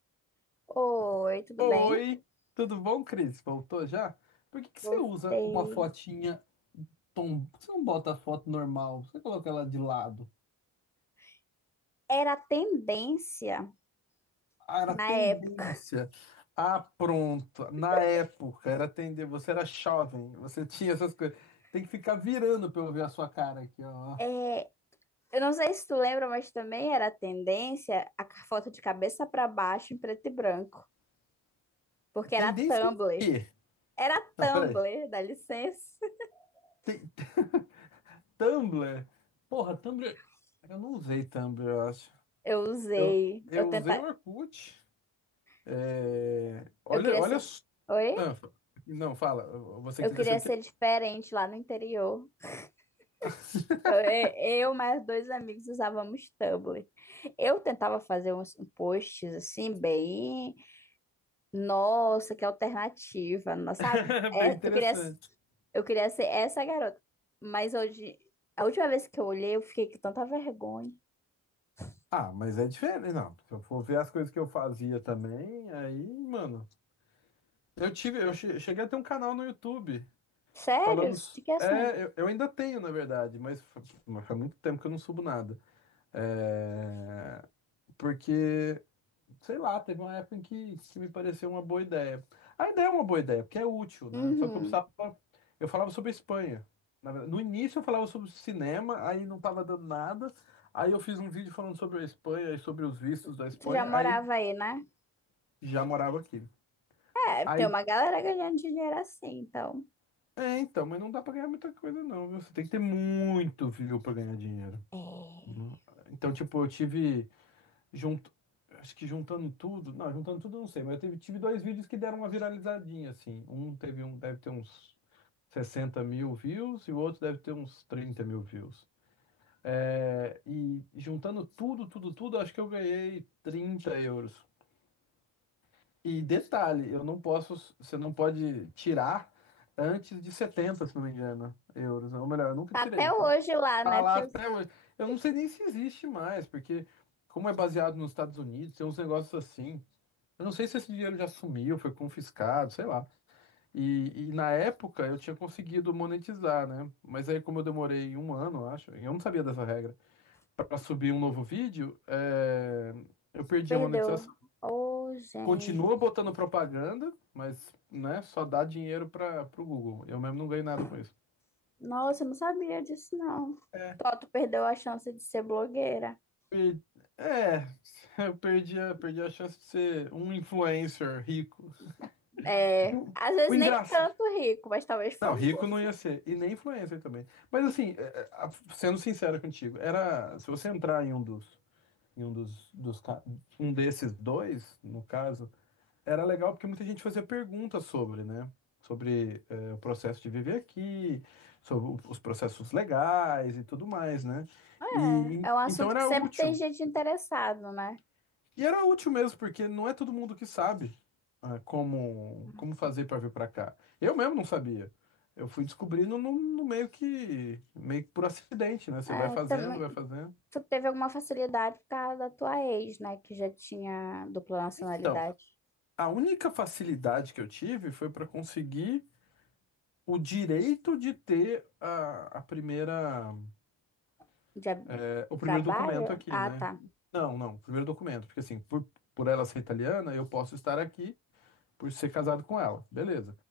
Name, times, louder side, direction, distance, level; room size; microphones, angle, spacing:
voice 1, 0.7-2.0 4.8-5.0 5.3-5.9 11.2-11.3 12.1-13.7 14.9-15.8 17.9-18.0 24.2-24.7 25.3-30.8 32.2-33.2 34.0-36.3 42.4-44.0 46.9-47.3 47.9-48.2 50.0-52.7 53.2-53.3 53.9-60.8 61.5-65.0 65.7-67.0 67.4-68.2 68.6-71.0 71.8-71.9 80.6-81.2 81.5-81.9 94.1-94.7 103.6-104.8 107.1-109.9 114.9-115.6 142.7-144.3 163.7-164.3 164.6-165.8 170.8-170.9 171.8-173.6 174.0-176.2 182.4-185.7 204.8-208.0 212.5-212.6 219.1-219.8 220.5-225.3 234.6-235.0 235.5-236.8, equal, 5° left, 0.5 m, -31 dB
voice 2, 1.6-2.2 2.6-4.1 4.5-6.4 6.7-6.8 7.2-10.2 14.7-24.2 32.4-32.9 33.2-33.4 34.4-34.7 36.9-39.0 39.5-40.2 40.7-42.1 43.0-43.1 43.5-44.8 45.7-47.6 48.2-48.3 48.9-50.4 53.2-53.9 63.8-65.1 72.1-76.6 77.8-80.0 80.9-81.2 81.6-85.5 86.1-87.4 88.0-88.8 89.4-94.3 94.7-95.1 95.6-96.6 97.0-104.2 105.6-106.5 107.5-107.7 110.4-114.8 115.5-115.8 116.1-117.2 117.9-118.2 118.7-124.9 125.5-128.8 129.6-134.4 136.0-139.3 139.8-143.3 143.8-146.8 147.3-149.8 150.4-153.0 153.7-159.9 160.7-163.0 163.3-164.2 165.4-171.0 173.7-174.0 176.5-176.8 177.2-181.7 182.0-182.1 182.4-182.5 182.9-183.1 183.5-183.9 185.2-191.4 192.2-195.5 196.1-198.5 198.9-206.5 208.6-210.9 211.4-213.7 214.0-214.9 215.4-220.3 224.8-225.2 226.0-229.0 230.1-233.5 234.9-236.6 237.1-238.8 239.2-241.1 241.8-243.3, left 6 dB, 80° left, 1.0 m, -33 dB
3.3 x 2.4 x 3.2 m
supercardioid pair, 40°, 47 cm